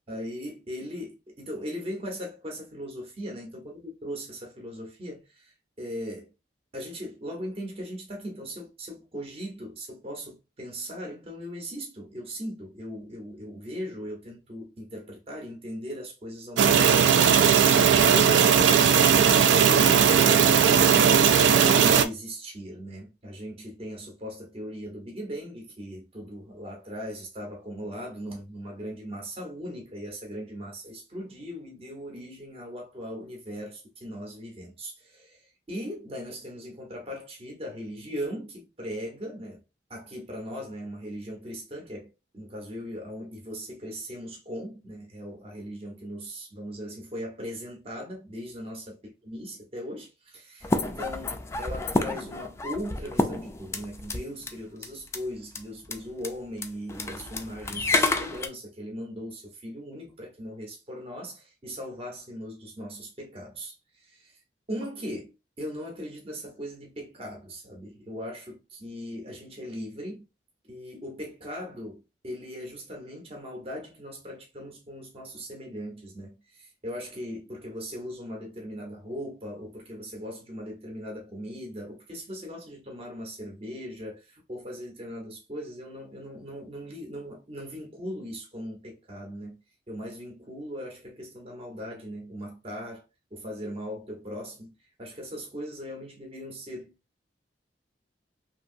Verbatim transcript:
Aí ele, então ele vem com essa, com essa filosofia, né? Então quando ele trouxe essa filosofia, é, a gente logo entende que a gente está aqui. Então se eu, se eu cogito, se eu posso pensar, então eu existo, eu sinto, eu, eu, eu vejo, eu tento interpretar e entender as coisas ao mesmo tempo. Existir, né? A gente tem a suposta teoria do Big Bang, que tudo lá atrás estava acumulado num, numa grande massa única, e essa grande massa explodiu e deu origem ao atual universo que nós vivemos. E daí nós temos em contrapartida a religião, que prega, né, aqui para nós, né, uma religião cristã, que é, no caso, eu e você crescemos com, né, é a religião que nos, vamos dizer assim, foi apresentada desde a nossa pequenice até hoje. Então, ela traz uma outra visão de tudo, né? Que Deus criou todas as coisas, que Deus fez o homem e a sua imagem e semelhança, que Ele mandou o seu Filho único para que morresse por nós e salvássemos dos nossos pecados. Uma que eu não acredito nessa coisa de pecado, sabe? Eu acho que a gente é livre e o pecado, ele é justamente a maldade que nós praticamos com os nossos semelhantes, né? Eu acho que porque você usa uma determinada roupa, ou porque você gosta de uma determinada comida, ou porque se você gosta de tomar uma cerveja, ou fazer determinadas coisas, eu não, eu não, não, não, não, não vinculo isso como um pecado, né? Eu mais vinculo, eu acho que a questão da maldade, né? O matar, o fazer mal ao teu próximo. Acho que essas coisas realmente deveriam ser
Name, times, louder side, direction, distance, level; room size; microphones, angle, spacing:
voice 1, 0.1-6.3 6.7-17.5 18.1-39.6 39.9-42.1 42.3-63.7 64.0-64.4 64.7-70.2 70.7-89.6 89.9-93.0 93.3-96.9, equal, 35° right, 0.7 m, -39 dB
sound 1, 16.6-22.1, right 7 dB, 80° right, 0.3 m, -18 dB
sound 2, 50.6-54.2 54.5-54.6 54.8-55.2 55.5-55.6 55.8-56.0 56.2-56.3 56.6-58.5, left 2 dB, 15° left, 0.3 m, -29 dB
2.8 x 2.6 x 2.5 m
head